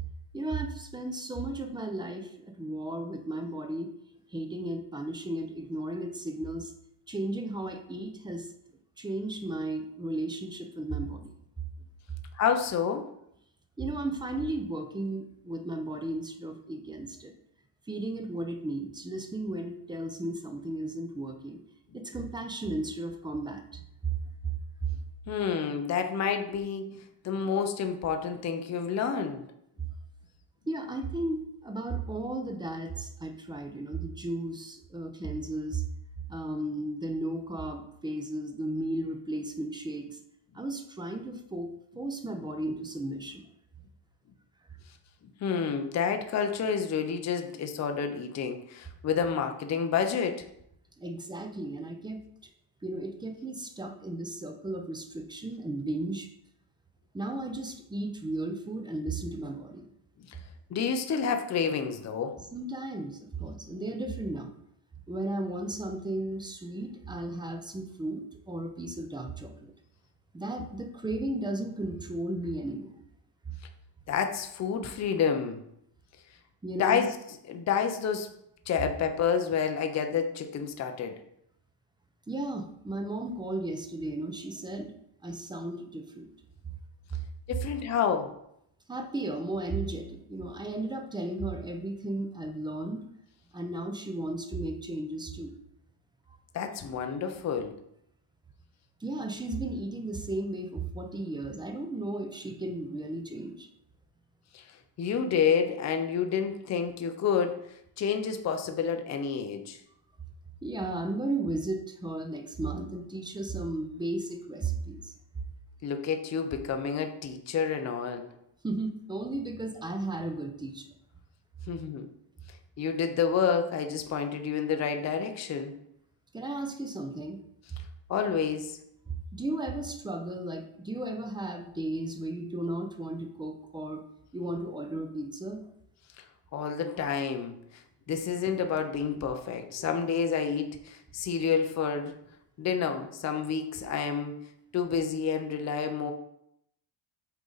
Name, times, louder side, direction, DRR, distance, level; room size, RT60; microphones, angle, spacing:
voice 1, 0.3-3.9 4.3-6.7 7.1-8.5 9.0-11.3 13.8-17.3 17.9-21.6 21.9-24.2 24.4-24.6 24.8-25.0 30.7-35.9 36.3-40.2 40.5-43.4 51.0-52.2 52.8-56.3 57.1-59.9 62.5-64.5 65.1-69.7 70.3-73.0 73.5-73.6 76.6-77.1 82.3-84.9 85.2-86.3 88.9-93.0 93.5-95.5 96.3-96.4 99.0-103.7 110.6-115.1 118.6-120.9 126.3-127.4 129.1-134.0 134.3-135.6, right 2 dB, 10° right, 6 dB, 0.5 m, -35 dB
voice 2, 12.3-13.1 25.3-29.4 45.4-50.5 60.3-60.4 60.7-62.4 74.1-75.6 76.8-77.2 77.5-78.3 78.7-81.2 87.5-88.3 96.5-97.7 104.5-109.8 115.8-118.3 121.7-122.1 122.8-125.7 128.1-128.8 136.2-136.3 136.5-137.8 138.1-142.2 142.6-144.3 144.7-146.1, left 7 dB, 35° left, 6 dB, 0.6 m, -29 dB
8.1 x 3.9 x 3.9 m, 0.75 s
cardioid pair, 155°, 50 cm